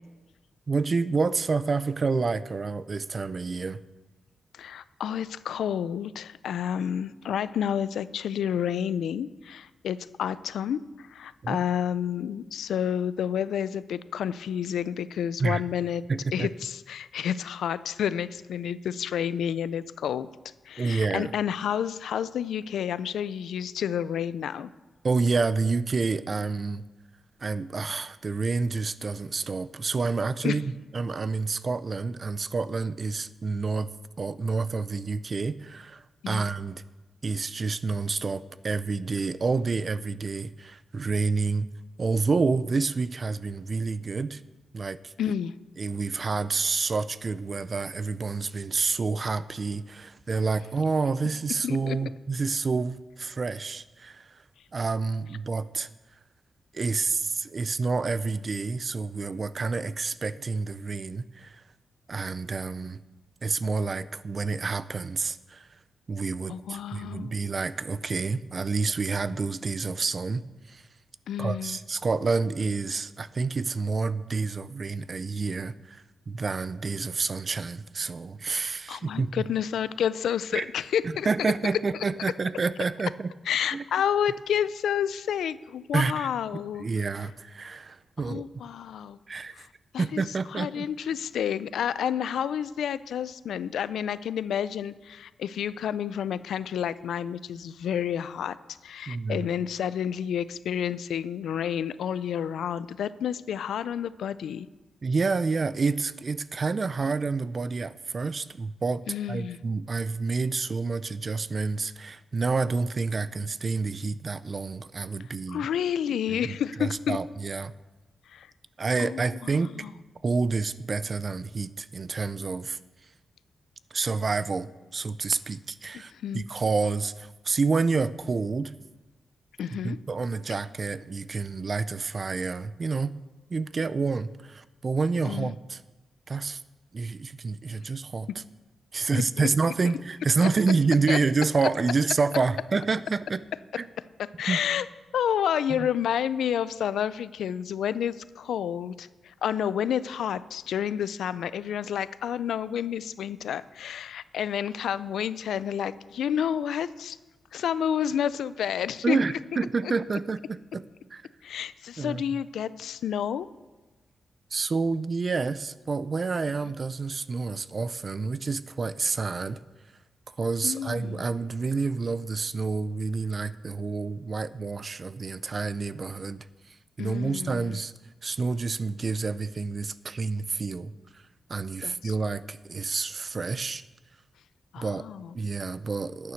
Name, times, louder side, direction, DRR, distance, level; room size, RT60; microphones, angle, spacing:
voice 1, 0.7-3.8 11.4-11.6 15.4-15.6 16.1-16.5 20.8-21.3 25.0-26.8 27.4-36.8 37.2-41.7 42.0-44.4 44.7-45.1 45.8-54.4 54.7-55.9 56.7-61.6 62.1-63.0 63.4-65.7 66.1-70.8 71.4-79.4 80.5-80.6 81.0-83.3 83.7-83.8 85.9-86.3 86.8-88.4 89.3-89.7 90.0-90.9 99.1-99.5 105.0-115.7 116.3-117.7 118.8-119.7 120.2-122.8 123.9-128.7 129.8-133.1 133.5-135.8 136.3-136.6 136.9-138.3 138.9-143.4 143.8-143.9 144.5-144.6 145.7-145.9 159.0-160.8 161.1-161.2 162.0-162.2 164.5-169.6 170.4-177.9 178.2-180.9 181.5-183.8 184.8-185.1 185.3-186.3, right 4 dB, 45° right, 15 dB, 0.5 m, -28 dB
voice 2, 4.5-16.0 16.3-20.3 20.7-24.7 30.4-30.6 36.2-36.4 45.2-45.5 51.6-52.0 66.5-67.3 71.3-71.8 78.9-81.3 83.5-86.9 88.2-89.2 89.5-89.7 89.9-90.2 90.5-104.7 109.1-109.6 115.5-117.2 118.3-118.5 119.0-119.9 126.1-126.5 129.6-130.0 135.2-135.5 139.1-139.5 140.4-140.5 141.1-141.2 144.2-144.9 145.1-157.2 157.5-159.2 159.8-159.9 161.4-163.5 170.6-171.2 177.0-177.8 181.8-182.2 184.7-185.3, left 9 dB, 90° left, 16 dB, 0.4 m, -30 dB
9.5 x 9.4 x 6.5 m, 1.2 s
cardioid pair, 85°, 0 cm